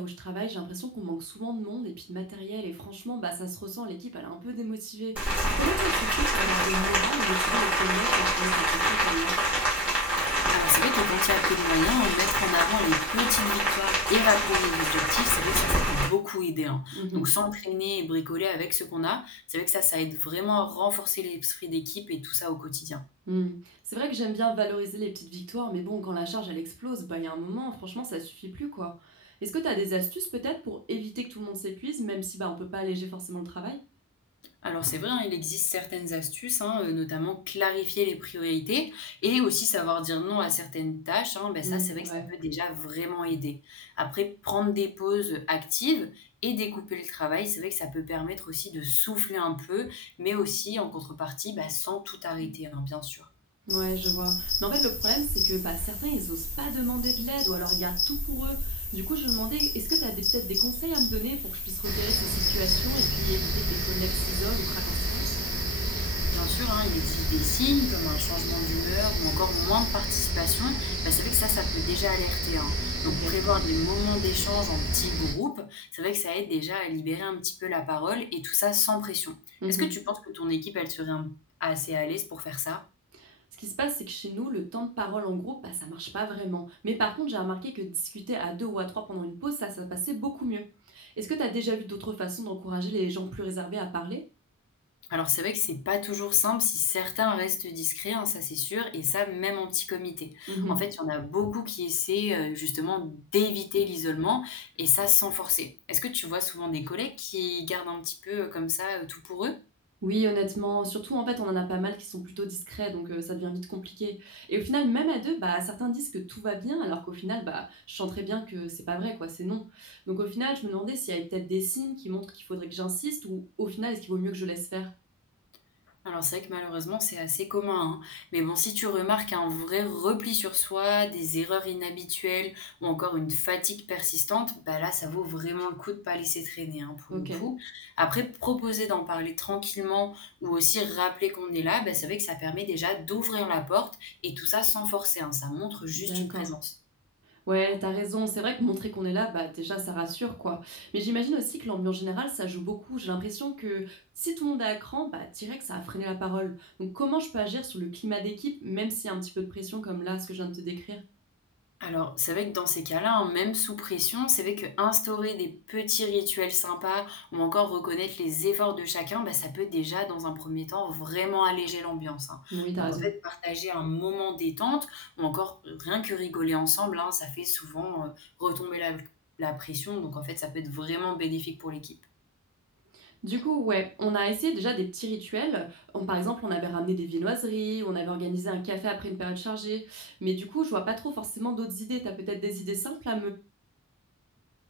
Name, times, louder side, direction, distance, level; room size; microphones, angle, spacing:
voice 1, 0.0-9.3 17.0-17.3 23.3-28.9 29.2-33.8 41.6-42.3 52.4-52.6 53.7-65.4 73.0-73.3 79.6-79.9 83.2-83.3 83.6-94.2 100.5-100.8 110.0-124.9 137.1-137.4 146.0-146.5 147.5-161.0 172.5-173.1 183.0-193.3, right 2 dB, 85° right, 0.7 m, -32 dB
Rain, 5.2-16.1, right 1 dB, 5° right, 0.7 m, -26 dB
voice 2, 10.2-23.0 34.6-53.3 66.3-79.4 79.7-82.8 95.1-109.6 126.0-146.7 161.8-179.1 179.4-182.0, left 6 dB, 65° left, 0.4 m, -29 dB
sound 1, 53.7-69.9, left 3 dB, 25° left, 0.9 m, -31 dB
sound 2, 61.8-75.3, right 1 dB, 45° right, 0.8 m, -30 dB
3.1 x 2.1 x 2.3 m
head